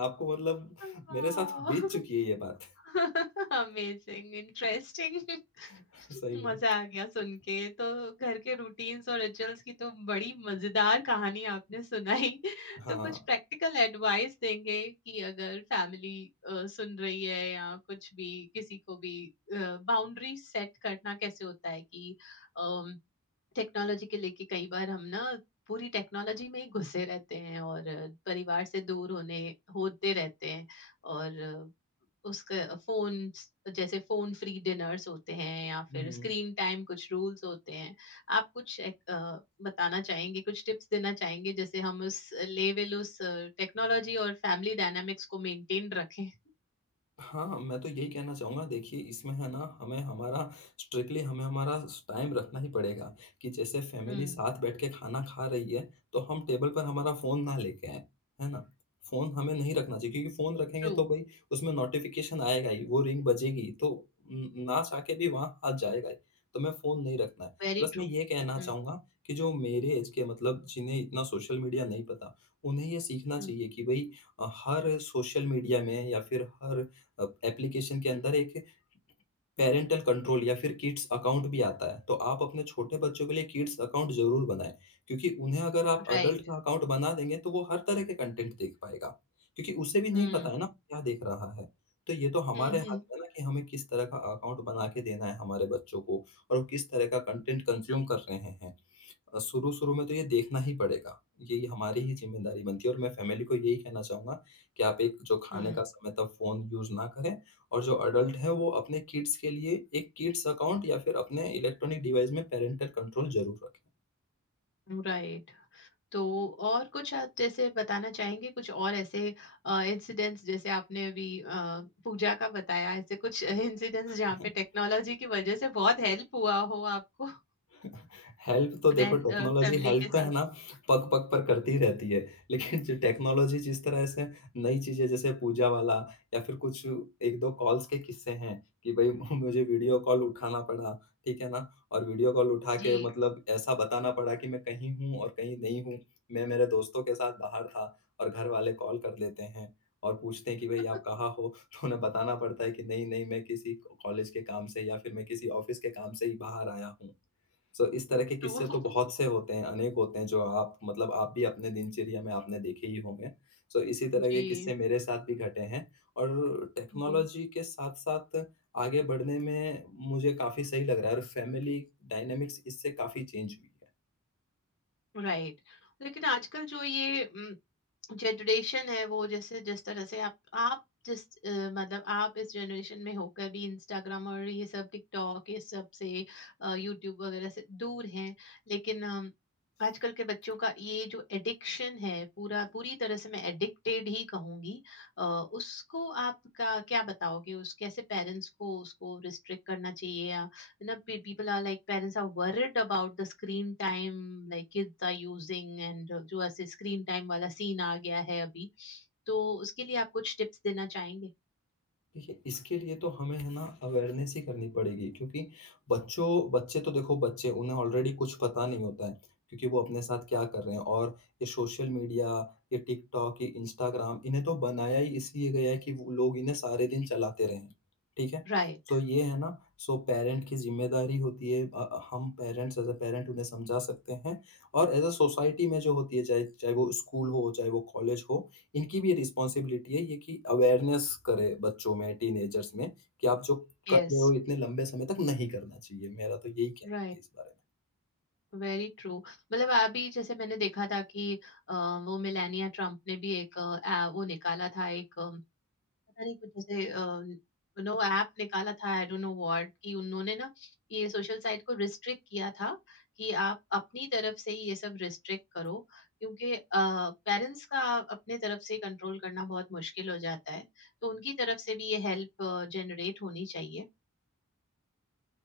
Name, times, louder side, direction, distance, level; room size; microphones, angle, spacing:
voice 1, 0.0-2.6 5.7-6.6 12.8-13.2 35.9-36.3 47.2-58.0 58.4-58.6 59.1-66.2 66.5-67.5 67.8-69.0 69.3-72.3 72.6-76.9 77.2-78.6 79.6-84.8 85.1-89.1 89.6-91.7 92.1-96.2 96.5-98.7 99.0-104.4 104.8-107.4 107.7-113.7 124.4-124.5 127.8-138.6 138.8-141.0 141.3-146.0 146.3-147.9 148.2-149.7 150.0-153.8 154.0-157.1 157.7-163.3 163.7-165.8 166.2-168.5 168.7-173.5 212.1-219.2 219.5-221.2 221.4-227.7 228.2-228.4 228.9-234.4 234.7-238.5 238.7-242.9 243.2-246.7, left 3 dB, 80° left, 1.0 m, -31 dB
voice 2, 0.8-1.9 2.8-5.7 6.1-23.0 23.5-25.4 25.7-31.7 32.2-46.3 54.1-54.4 60.8-61.0 67.6-67.9 68.6-68.7 73.4-73.5 86.1-86.3 90.1-90.5 92.5-93.0 105.5-105.8 114.9-115.4 115.7-127.4 129.0-130.3 142.8-143.1 158.4-158.8 164.3-164.7 167.1-167.2 175.1-177.5 178.1-180.8 181.0-184.9 185.1-189.3 189.8-211.3 228.5-228.8 243.9-244.1 246.8-247.1 248.5-255.4 256.2-257.4 257.8-273.9, left 3 dB, 55° left, 0.9 m, -34 dB
3.2 x 2.7 x 3.8 m
head